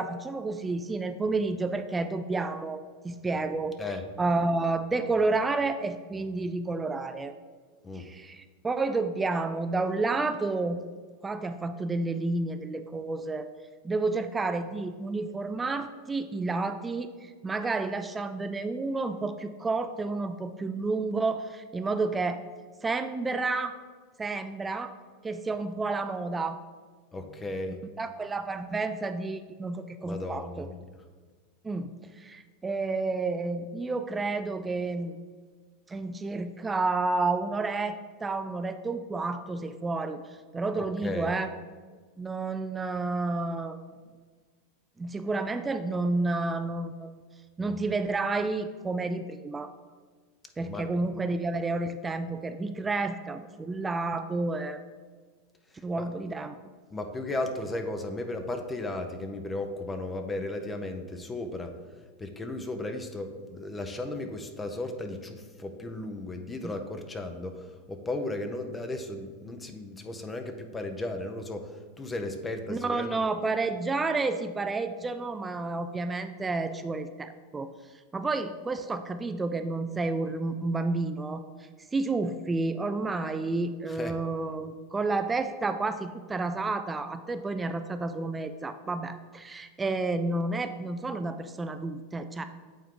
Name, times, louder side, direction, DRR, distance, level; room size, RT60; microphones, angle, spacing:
voice 1, 0.0-3.8 4.2-7.3 7.9-10.8 11.2-13.5 13.8-22.5 22.8-23.8 24.2-24.9 25.2-26.6 28.0-30.7 31.6-31.9 32.2-35.2 35.9-40.2 40.5-41.5 42.2-43.8 45.0-47.1 47.6-49.7 50.6-54.8 55.8-56.6 66.6-66.7 72.7-77.7 78.1-81.4 81.9-92.4, right 3 dB, 15° right, 9 dB, 0.3 m, -30 dB
voice 2, 27.1-27.8 30.0-30.8 40.8-41.3 50.7-51.0 55.7-56.0 56.9-61.7 62.2-73.2 83.9-84.1, left 2 dB, 15° left, 6 dB, 0.7 m, -35 dB
8.6 x 3.6 x 3.7 m, 1.5 s
hypercardioid pair, 120°, 0 cm